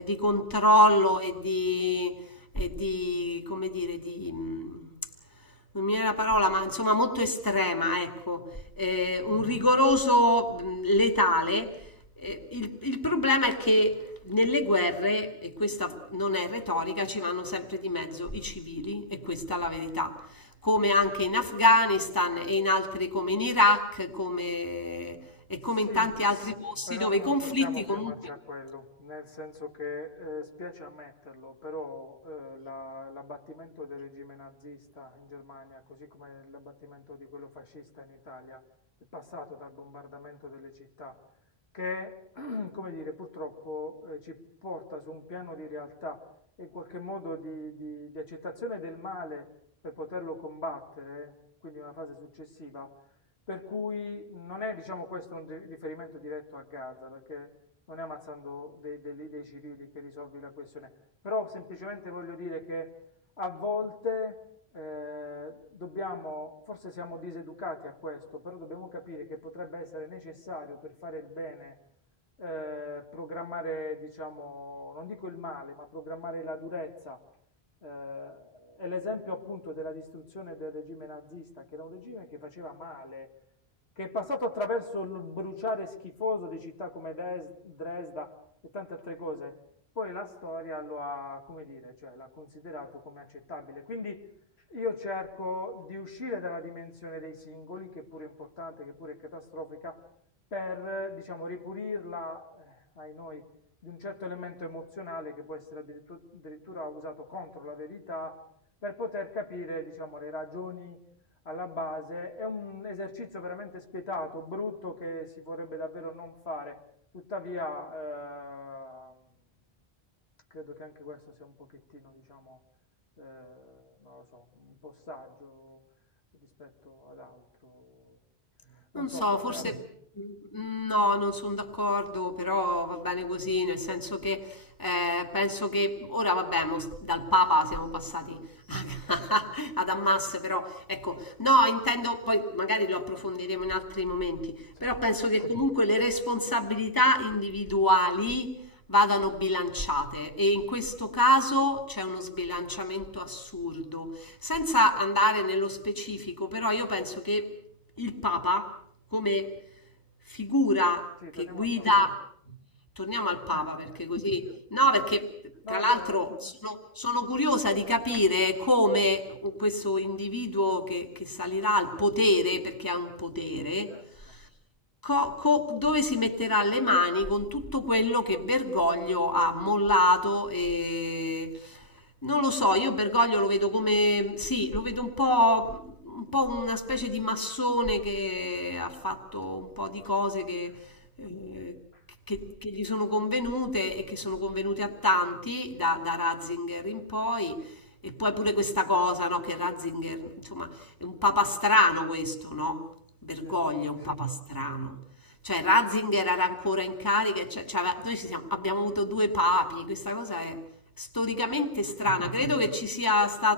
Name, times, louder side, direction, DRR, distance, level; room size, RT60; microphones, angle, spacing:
voice 1, 0.0-2.1 2.5-5.0 5.7-8.4 8.8-11.8 12.2-14.0 14.2-25.2 25.5-28.1 128.9-129.8 130.2-138.4 138.7-148.6 148.9-157.5 158.0-158.7 159.1-159.5 160.3-161.1 161.4-162.2 162.5-162.6 163.0-165.3 165.7-174.0 175.0-181.8 182.2-190.7 191.2-191.7 192.3-197.6 198.0-202.8 203.2-205.0 205.4-210.6 211.0-213.5, left 1 dB, 20° left, 6 dB, 2.4 m, -27 dB
voice 2, 25.8-26.1 26.9-38.6 39.1-41.2 41.7-46.3 46.6-49.5 49.8-51.3 51.6-52.9 53.5-57.5 57.9-60.9 61.2-62.9 63.4-64.4 64.7-71.7 72.4-77.2 77.8-83.3 84.0-88.4 88.6-89.6 90.0-94.2 94.7-100.0 100.5-103.5 103.8-108.4 108.8-111.0 111.4-116.8 117.1-119.1 120.5-122.6 123.2-125.8 126.3-128.2 128.9-129.9 144.8-144.9 161.2-161.9 163.5-164.0 164.4-164.6 165.6-166.5 173.9-174.3 191.9-192.0 203.4-203.6, left 2 dB, 85° left, 3 dB, 2.6 m, -39 dB
28.0 x 21.0 x 6.7 m, 0.65 s
omnidirectional pair, 1.1 m